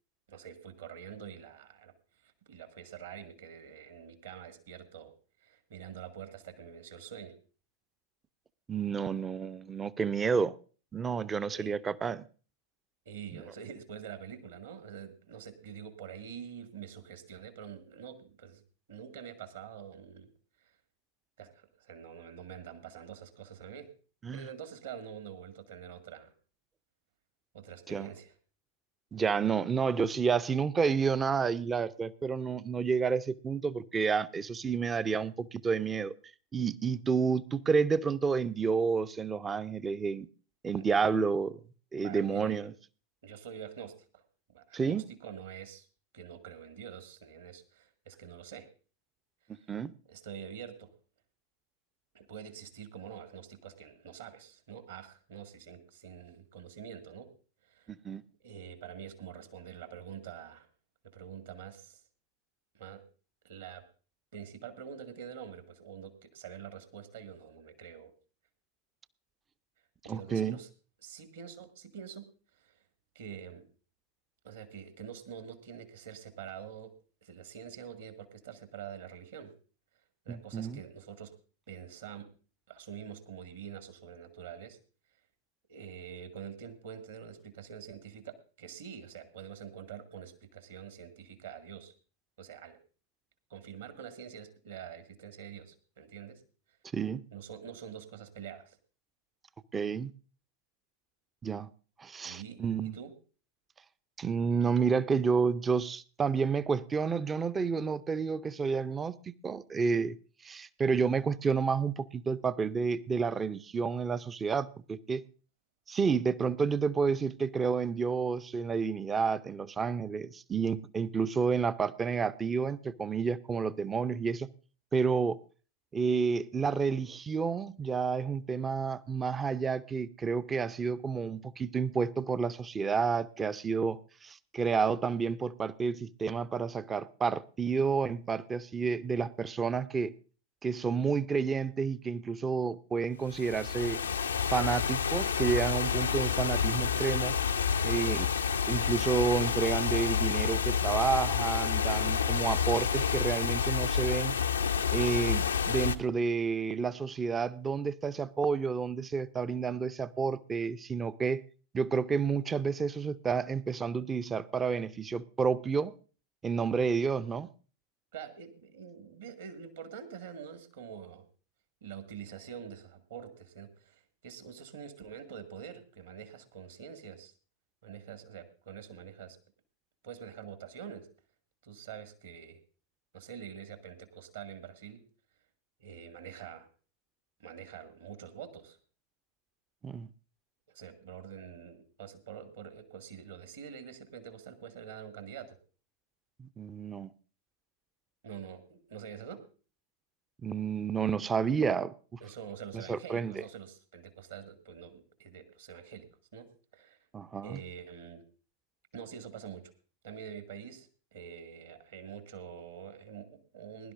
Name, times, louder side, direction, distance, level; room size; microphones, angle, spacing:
voice 1, 0.3-1.9 2.2-5.1 5.4-7.3 11.5-11.8 13.1-18.6 18.9-20.3 21.4-23.9 24.3-26.3 27.5-28.3 40.7-41.2 42.0-42.7 43.2-44.2 44.5-45.9 46.1-48.7 49.6-49.7 50.1-50.9 52.1-57.3 57.7-57.9 58.4-60.7 61.1-62.0 62.7-63.0 63.4-63.8 64.3-68.1 70.0-70.7 71.0-72.2 72.6-72.7 73.2-73.6 74.4-76.9 77.2-79.5 80.3-81.3 81.7-82.3 82.7-84.8 85.7-91.9 92.4-92.8 93.5-96.4 97.3-98.8 102.2-103.1 168.1-171.2 171.8-177.3 177.8-179.4 180.0-181.1 181.6-182.6 183.1-185.0 185.8-186.7 187.4-188.8 190.7-195.6 198.2-199.4 202.2-206.1 206.3-206.5 206.7-207.0 207.4-208.2 208.9-209.6 210.0-213.9, right 8 dB, 60° right, 1.8 m, -46 dB
voice 2, 8.7-10.5 10.9-12.2 13.3-13.4 24.2-24.5 27.9-28.1 29.1-36.1 36.5-40.3 40.6-41.6 41.9-42.7 44.7-45.0 49.7-49.9 57.9-58.2 70.1-70.6 80.3-80.8 96.9-97.2 99.7-100.1 101.4-101.7 102.0-102.9 104.2-109.2 109.4-110.2 110.4-115.2 115.9-124.5 124.9-125.4 125.9-140.1 140.6-144.0 144.5-147.4 147.8-148.3 148.7-154.3 154.9-161.4 161.7-165.9 166.4-167.5 189.8-190.1 196.4-197.1 200.4-202.2 202.7-203.4 207.1-207.6, right 5 dB, 20° right, 0.5 m, -30 dB
sound 1, 143.3-156.0, left 7 dB, 70° left, 0.6 m, -29 dB
21.5 x 11.5 x 2.5 m
figure-of-eight pair, 90°, 0 cm